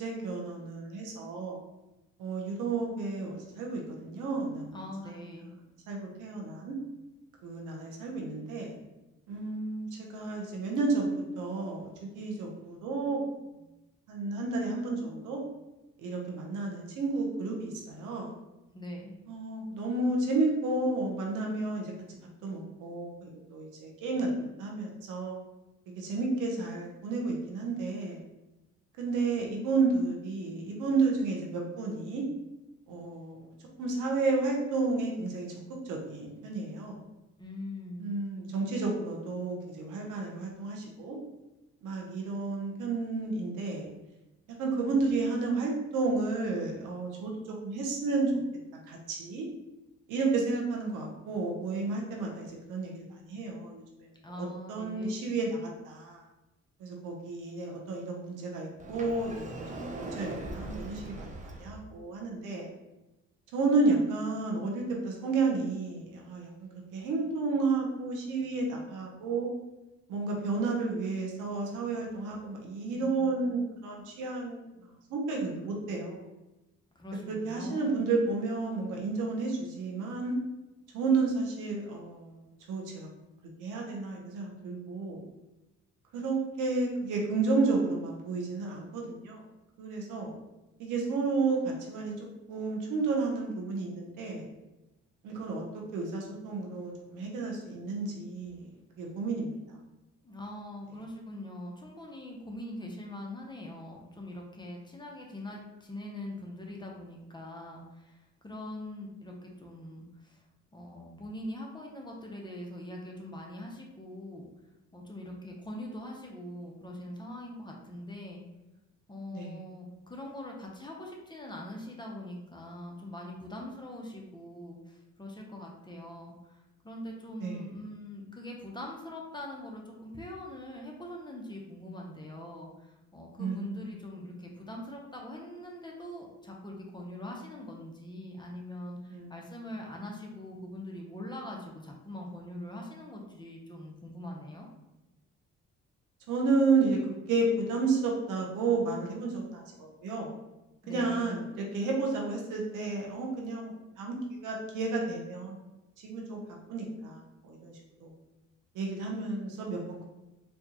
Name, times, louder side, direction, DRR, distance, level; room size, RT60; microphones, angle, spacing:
voice 1, 0.0-1.6 2.2-4.7 5.0-5.1 5.9-6.8 7.4-8.8 9.3-13.2 14.1-15.4 16.0-18.3 19.3-21.9 22.4-25.4 25.9-28.2 29.0-32.2 32.9-33.4 33.8-35.5 35.8-37.0 38.0-41.2 41.8-43.9 44.6-47.3 47.6-48.3 48.9-49.5 50.1-53.8 54.4-55.6 55.8-56.2 56.8-59.6 60.2-62.7 63.5-69.5 70.1-74.7 75.1-76.3 77.3-80.3 80.9-83.1 83.6-85.2 86.1-89.4 89.8-90.3 90.8-94.5 95.2-98.7 99.0-99.8 119.3-119.6 127.4-127.6 133.4-133.9 139.1-139.4 146.3-150.3 150.9-154.2 154.4-155.6 156.0-156.4 156.7-158.1 158.7-160.1, right 3 dB, 90° right, 0 dB, 0.8 m, -31 dB
voice 2, 4.7-5.5 18.7-19.2 37.4-38.1 54.2-55.1 76.9-78.0 100.2-110.4 110.7-114.5 114.9-118.4 119.1-144.7 150.8-151.4, left 1 dB, 15° left, -1 dB, 0.7 m, -42 dB
Sliding door, 58.8-61.8, right 2 dB, 25° right, 0.5 m, -40 dB
4.2 x 2.3 x 2.8 m, 0.99 s
cardioid pair, 90°, 30 cm